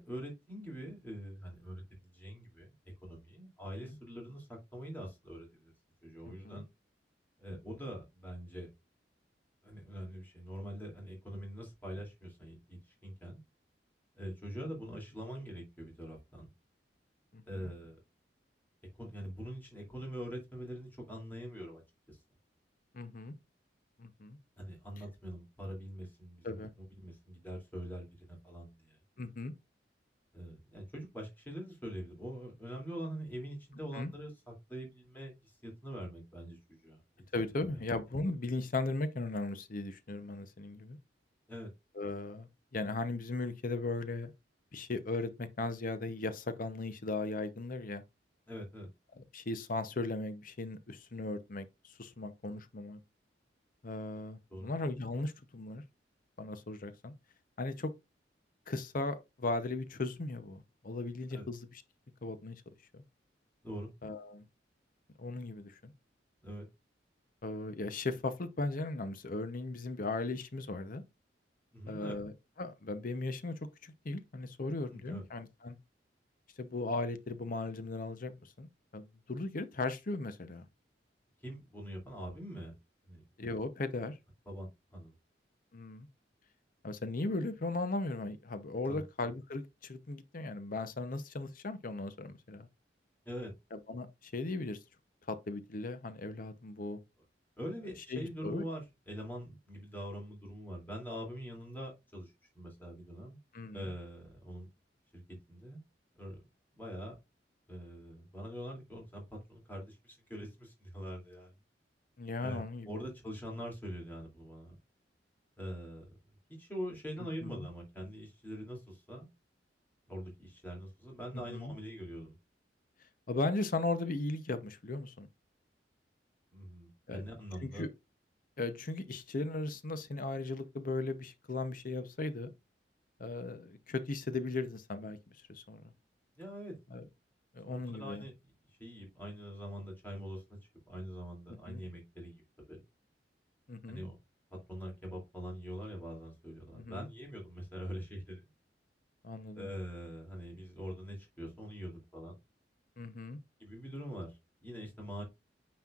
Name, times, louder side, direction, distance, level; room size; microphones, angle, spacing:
voice 1, 0.0-2.7 3.0-5.7 6.0-6.7 7.4-8.7 9.6-13.4 14.2-16.5 17.5-18.0 19.0-21.8 22.1-22.2 24.6-26.6 27.0-29.0 30.3-37.0 41.5-41.7 48.5-48.9 54.5-54.7 61.3-61.5 63.6-63.9 66.4-66.7 71.7-72.1 74.9-75.3 81.4-82.7 83.1-83.2 84.5-85.1 88.8-89.0 93.2-93.5 97.6-103.4 103.7-104.7 105.1-105.2 105.5-105.8 106.2-106.4 106.7-107.1 107.7-111.5 112.4-114.8 115.6-116.0 116.5-119.3 120.1-122.3 126.5-127.9 136.3-136.8 137.7-138.3 138.8-140.4 140.9-142.4 142.7-142.8 143.9-144.2 144.5-148.5 149.5-152.4 153.6-155.2, equal, 10° left, 2.7 m, -44 dB
voice 2, 6.2-6.6 17.3-17.7 22.9-23.3 24.0-24.4 26.4-26.7 29.2-29.5 33.9-34.1 37.3-41.0 41.9-44.3 44.7-48.0 49.2-51.7 52.0-53.0 53.8-55.8 56.4-57.1 57.6-57.9 58.7-61.8 62.2-62.6 62.9-63.0 64.0-64.5 65.2-65.9 67.4-71.0 71.9-72.3 72.6-75.8 76.6-78.3 78.6-80.7 83.4-84.1 85.7-86.1 86.8-92.7 93.7-94.8 95.3-97.0 98.1-98.6 103.5-103.9 112.2-112.9 117.4-117.7 121.3-121.7 123.3-125.3 127.1-127.2 127.6-127.9 128.6-132.5 133.2-135.2 135.5-135.8 136.9-137.0 137.5-138.2 141.7-141.8 143.7-144.0 146.7-147.1 149.2-149.7 153.0-153.4, left 2 dB, 50° left, 0.7 m, -37 dB
9.3 x 4.3 x 2.4 m
head